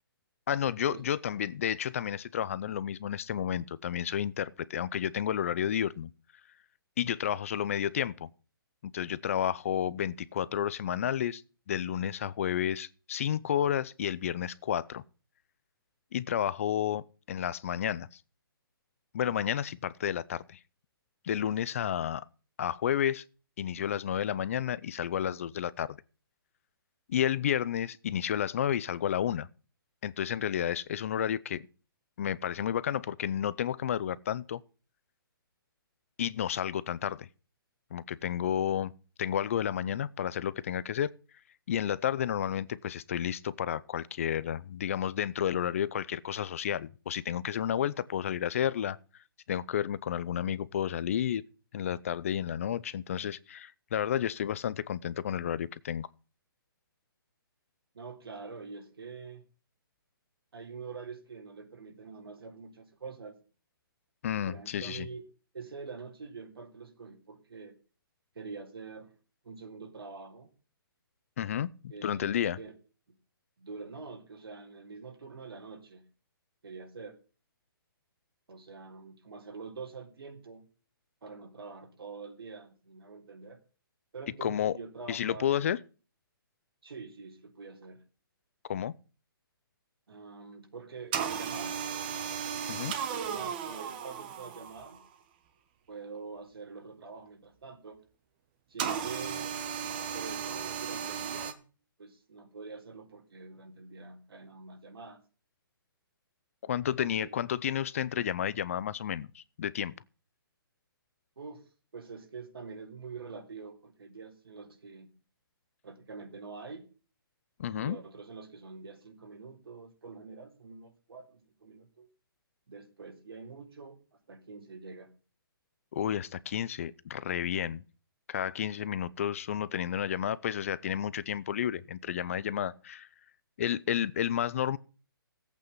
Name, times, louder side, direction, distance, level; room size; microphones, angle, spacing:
voice 1, 0.5-6.1 7.0-8.3 8.8-11.4 11.7-15.0 16.1-18.2 19.1-20.6 21.2-22.2 22.6-23.2 23.6-26.0 27.1-29.5 30.0-31.7 32.2-34.6 36.2-37.3 37.9-38.9 39.2-41.1 41.7-49.0 49.5-51.4 51.7-56.1 64.2-65.1 71.4-72.6 84.4-84.8 85.1-85.8 88.7-88.9 92.7-92.9 106.6-109.9 117.6-118.0 125.9-127.8 128.3-133.1 133.6-134.8, left 9 dB, 35° left, 0.5 m, -31 dB
voice 2, 57.9-59.4 60.5-63.4 64.5-65.3 65.5-67.7 68.3-69.1 69.4-70.5 71.9-72.7 73.6-76.0 76.6-77.2 78.5-80.6 81.2-83.6 84.1-85.6 86.8-88.0 90.1-91.8 93.1-95.0 95.9-98.0 98.7-99.5 100.1-101.6 102.0-105.2 107.0-107.3 111.4-111.6 111.9-115.1 115.8-116.8 117.7-122.1 122.7-124.0 124.3-125.1, right 4 dB, 85° right, 3.9 m, -45 dB
sound 1, 91.1-95.1 98.8-101.5, right 7 dB, 25° right, 1.2 m, -35 dB
15.0 x 8.4 x 5.6 m
hypercardioid pair, 170°, 12 cm